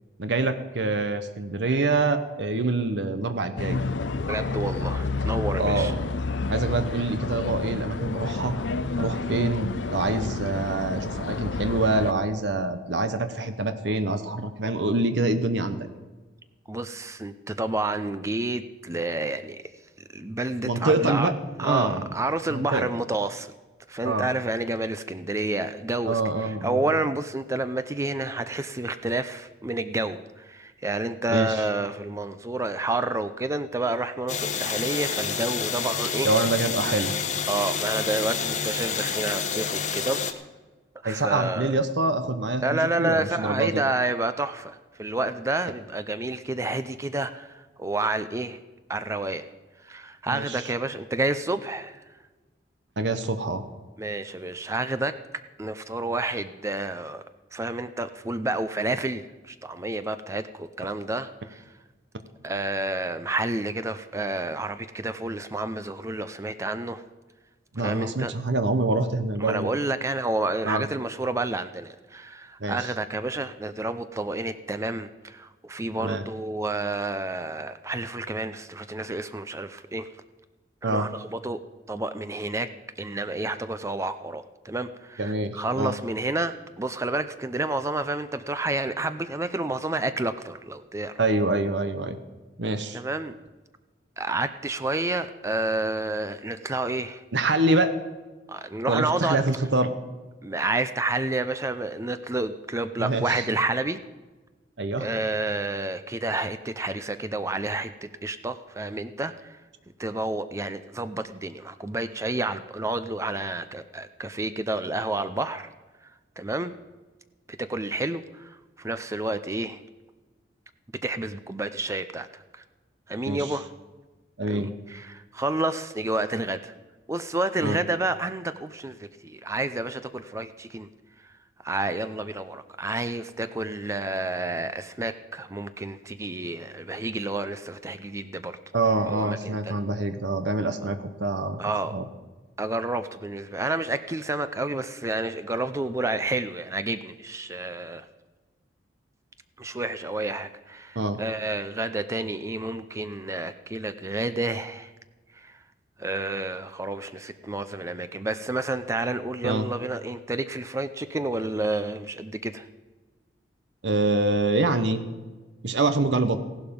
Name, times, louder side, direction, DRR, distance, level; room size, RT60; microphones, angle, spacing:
voice 1, 0.2-3.8 5.6-6.0 6.5-8.6 9.0-15.9 20.6-22.0 22.5-22.9 24.0-24.3 26.0-26.8 31.3-31.6 36.2-37.1 41.0-43.8 50.3-50.6 53.0-53.6 67.7-69.7 70.6-70.9 72.6-72.9 76.0-76.2 80.8-81.1 85.2-85.9 91.2-92.2 92.6-93.0 97.3-97.9 98.9-99.9 103.0-103.4 104.8-105.1 123.3-123.5 124.4-124.7 127.6-127.8 138.7-141.6 141.9-142.1 150.9-151.2 159.4-159.7 163.8-165.0 165.6-166.4, right 2 dB, 75° right, 10 dB, 0.9 m, -25 dB
sound 1, 3.6-12.1, left 3 dB, 80° left, 0.6 m, -29 dB
voice 2, 4.3-5.9 16.7-19.6 20.1-21.3 21.6-23.5 23.9-36.3 37.5-40.2 41.0-41.7 42.6-48.6 48.9-49.5 49.8-52.0 54.0-55.1 55.6-57.2 57.5-61.6 62.4-67.0 67.8-68.3 69.4-80.1 80.8-81.6 81.9-82.7 83.0-91.2 92.9-93.4 94.2-97.2 98.5-99.4 100.4-104.0 105.0-109.6 110.0-115.7 116.4-116.7 117.5-119.8 121.0-122.6 123.1-123.7 124.5-126.7 127.1-130.9 131.2-131.3 131.6-138.6 139.1-139.8 141.6-141.9 142.6-148.1 149.6-154.9 155.3-155.6 156.0-162.7, right 2 dB, 15° right, 11 dB, 0.5 m, -30 dB
sound 2, 34.3-40.3, left 6 dB, 40° left, 1.0 m, -28 dB
16.0 x 11.5 x 5.3 m, 1.2 s
head